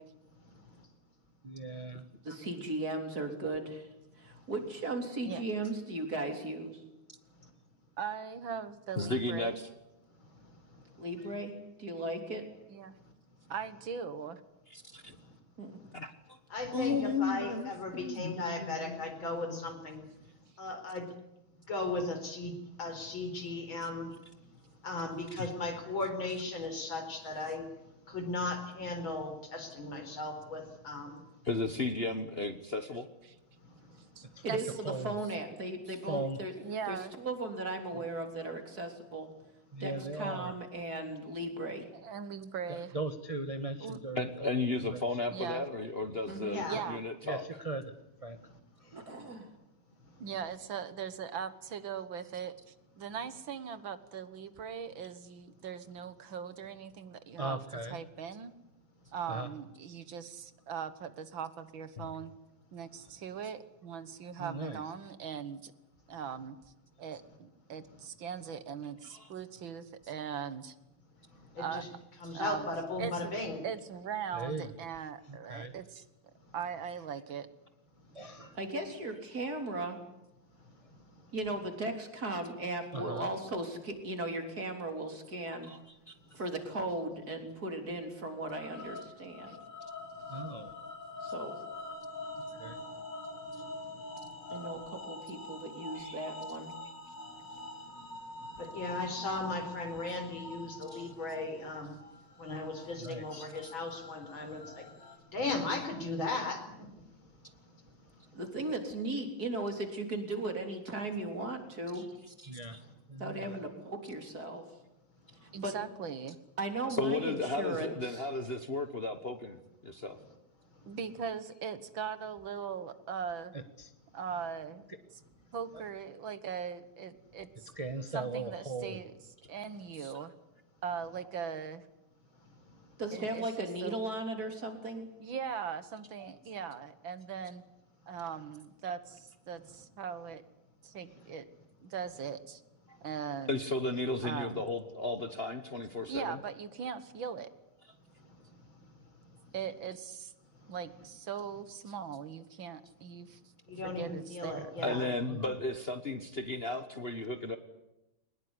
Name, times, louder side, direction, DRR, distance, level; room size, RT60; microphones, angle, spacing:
voice 1, 1.4-2.0 34.8-35.1 36.1-36.4 37.9-38.0 39.7-40.5 42.9-44.3 44.9-45.0 47.3-47.4 47.6-47.8 48.2-48.4 48.9-49.1 57.4-58.0 59.3-59.5 64.4-64.8 74.3-74.7 75.5-75.7 78.1-78.6 82.9-83.2 90.3-90.7 92.6-92.8 103.0-103.5 112.5-112.8 113.1-113.6 123.8-123.9 127.8-129.0 154.8-155.0 155.3-155.4, right 3 dB, 20° right, 8 dB, 1.1 m, -38 dB
voice 2, 2.2-3.9 4.2-6.8 11.0-12.5 15.6-15.8 34.4-34.6 35.0-36.5 36.9-39.3 39.8-41.9 46.3-46.6 49.1-49.5 78.5-80.0 81.3-85.7 86.3-89.6 91.2-91.6 94.5-96.7 108.3-112.1 113.2-114.6 115.4-115.7 116.6-118.2 133.0-135.1, right 2 dB, 50° right, 5 dB, 4.1 m, -37 dB
voice 3, 8.0-9.6 12.7-12.9 13.5-14.4 34.2-34.6 36.6-37.1 41.9-43.0 43.8-44.0 45.3-45.7 46.6-47.0 50.2-52.5 53.0-58.5 59.1-62.3 62.7-65.7 66.1-66.6 67.0-70.8 71.6-71.8 72.3-72.7 73.0-73.3 73.6-76.0 76.5-77.5 89.5-89.6 115.5-116.4 120.8-123.5 124.1-124.8 125.5-127.7 128.1-130.3 130.8-131.9 133.1-134.0 135.2-137.6 138.1-140.4 140.8-141.5 141.8-142.6 143.0-143.6 144.2-144.6 146.1-147.5 149.5-150.3 150.7-153.5 153.8-154.8, right 7 dB, 70° right, 13 dB, 2.1 m, -40 dB
voice 4, 9.0-9.7 14.7-15.1 15.9-16.4 16.7-19.0 19.3-19.7 25.4-25.5 31.4-33.1 35.9-36.0 44.1-47.5 62.0-62.1 69.0-69.3 85.7-85.8 86.1-86.2 95.9-96.2 100.9-101.1 103.3-103.5 111.9-112.0 112.4-112.8 116.9-120.2 130.0-130.2 136.2-136.3 142.9-143.0 143.5-146.4 154.8-157.6, left 3 dB, 35° left, 8 dB, 1.4 m, -35 dB
voice 5, 16.5-20.0 20.6-21.0 21.7-24.1 24.8-27.7 28.1-31.2 46.5-46.8 71.5-71.9 72.2-73.6 98.6-101.9 102.4-104.8 105.3-106.9 153.7-155.1, left 2 dB, 75° left, 6 dB, 5.1 m, -37 dB
sound 1, 88.5-105.2, left 2 dB, 60° left, 3.8 m, -45 dB
23.0 x 20.5 x 9.8 m, 0.91 s
omnidirectional pair, 2.2 m